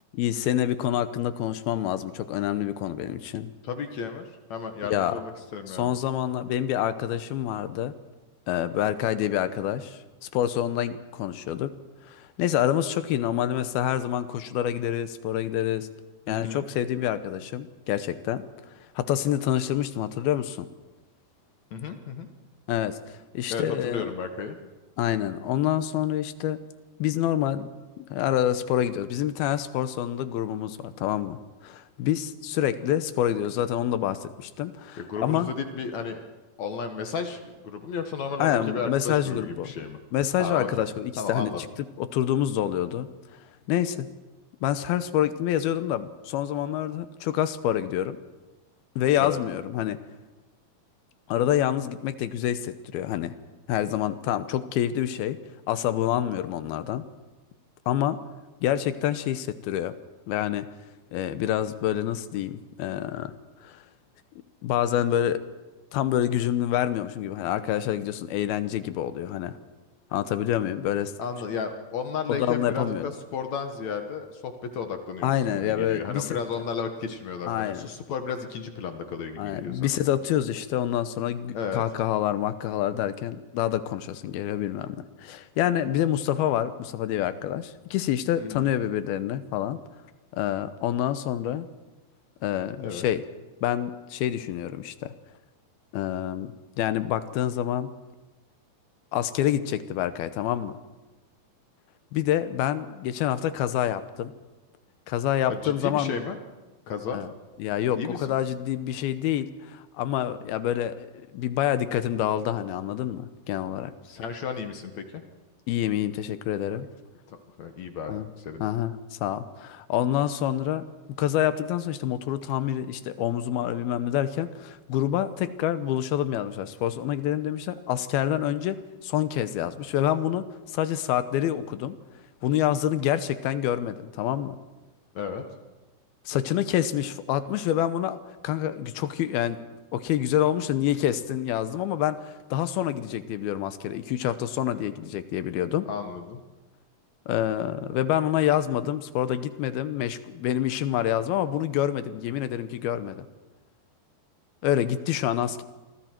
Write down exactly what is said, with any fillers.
İyi, seninle bir konu hakkında konuşmam lazım. Çok önemli bir konu benim için. Tabii ki Emir. Hemen yardımcı Ya olmak isterim yani. son zamanlar benim bir arkadaşım vardı. Ee, Berkay diye bir arkadaş. Spor salonundan konuşuyorduk. Neyse aramız çok iyi. Normalde mesela her zaman koşulara gideriz, spora gideriz. Hı Yani hı. çok sevdiğim bir arkadaşım gerçekten. Hatta seni tanıştırmıştım, hatırlıyor musun? Hı hı. Hı hı. Evet. İşte Evet, hatırlıyorum Berkay'ı. aynen. Ondan sonra işte biz normal ara ara spora gidiyoruz. Bizim bir tane spor salonunda grubumuz var, tamam mı? Biz sürekli spora gidiyoruz. Zaten onu da bahsetmiştim. Ya, grubunuz Ama dediğin bir hani online mesaj grubu mu yoksa normal okey bir aynen, arkadaş mesaj grubu gibi bir grubu. şey mi? Mesaj ve Ha, okey. arkadaş grubu. İkisi de Tamam, hani anladım. çıktıp oturduğumuz da oluyordu. Neyse. Ben her spora gittiğimde yazıyordum da son zamanlarda çok az spora gidiyorum. Ve Evet. yazmıyorum. Hani arada yalnız gitmek de güzel hissettiriyor. Hani her zaman tamam, çok keyifli bir şey. Asla bunalmıyorum onlardan. Ama gerçekten şey hissettiriyor. Yani e, biraz böyle nasıl diyeyim. E, bazen böyle tam böyle gücümü vermiyormuşum gibi. Hani arkadaşlar gidiyorsun, eğlence gibi oluyor hani. Anlatabiliyor muyum? Böyle Anladım. Yani onlarlayken odamda birazcık da yapamıyorum. spordan ziyade sohbete odaklanıyormuşsun Aynen gibi ya, geliyor. böyle bir Hani set, biraz onlarla vakit geçirmeye odaklanıyorsun. aynen. Spor biraz ikinci planda kalıyor gibi geliyor Aynen. Bir set sana. atıyoruz işte, ondan sonra Evet. kahkahalar makkahalar derken daha da konuşasın geliyor, bilmem ne. Yani bir de Mustafa var. Mustafa diye bir arkadaş. İkisi işte Hı hı. tanıyor birbirlerini falan. Ee, ondan sonra e, Evet. şey ben şey düşünüyorum işte. Ee, yani baktığın zaman askere gidecekti Berkay, tamam mı? Bir de ben geçen hafta kaza yaptım. Kaza Ha, yaptığım ciddi bir şey zaman mi? Kaza. ya yok, İyi o kadar misin? ciddi bir şey değil ama ya böyle bir bayağı dikkatim dağıldı, hani anladın mı genel olarak. Sen şu an iyi misin peki? İyiyim, iyiyim, teşekkür ederim. Tamam, iyi bari. Sevindim. Aha, sağ ol. Ondan sonra bu kaza yaptıktan sonra işte motoru tamir, işte omzum ağrı bilmem ne derken gruba tekrar buluşalım yazmışlar. Spor salonuna gidelim demişler. Askerden önce son kez yazmış ve ben bunu sadece saatleri okudum. Bunu yazdığını gerçekten görmedim, tamam mı? Evet. Saçını kesmiş, atmış ve ben buna kanka çok iyi yani, okey güzel olmuş da niye kestin yazdım ama ben daha sonra gidecek diye biliyorum askere. iki üç hafta sonra diye gidecek diye biliyordum. Anladım. Ee, ve ben ona yazmadım. Spora da gitmedim. Meşgul, benim işim var yazma ama bunu görmedim. Yemin ederim ki görmedim. Öyle gitti şu an asker.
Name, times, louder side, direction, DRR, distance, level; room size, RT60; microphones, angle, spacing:
voice 1, 0.1-3.5 4.9-5.2 5.8-7.9 8.5-11.7 12.0-15.9 16.3-18.4 19.0-20.7 22.7-24.1 25.0-26.6 27.0-27.7 28.0-35.5 38.4-39.7 40.1-41.5 42.0-43.1 43.7-44.1 44.6-48.2 49.0-50.0 51.3-53.3 53.7-55.4 55.7-57.0 57.9-58.2 58.6-59.9 60.3-60.7 61.1-63.3 63.6-63.8 64.6-65.4 65.9-69.6 70.1-71.1 72.3-73.1 75.2-76.3 77.5-77.9 79.4-89.8 90.3-91.7 92.4-93.2 93.6-95.1 95.9-97.9 99.1-100.8 102.1-104.3 105.1-106.2 107.1-107.3 107.6-111.1 111.3-113.9 115.7-116.9 118.1-118.3 118.6-120.8 121.2-130.4 130.7-132.0 132.4-134.6 136.3-139.7 139.9-145.9 147.3-153.3 154.6-155.6, left 11 dB, 75° left, 12 dB, 2.7 m, -27 dB
voice 2, 3.6-6.0 16.3-16.7 21.7-22.3 23.5-24.6 35.0-36.2 36.6-40.0 40.4-40.7 41.2-41.6 49.2-49.4 71.2-80.0 81.5-81.8 88.4-88.7 92.8-93.1 105.5-106.4 106.9-107.2 108.0-108.3 114.0-115.2 117.3-118.7 135.1-135.4 145.9-146.4, left 6 dB, 60° left, 6 dB, 2.1 m, -33 dB
28.0 x 24.5 x 4.5 m, 1.2 s
omnidirectional pair, 4.6 m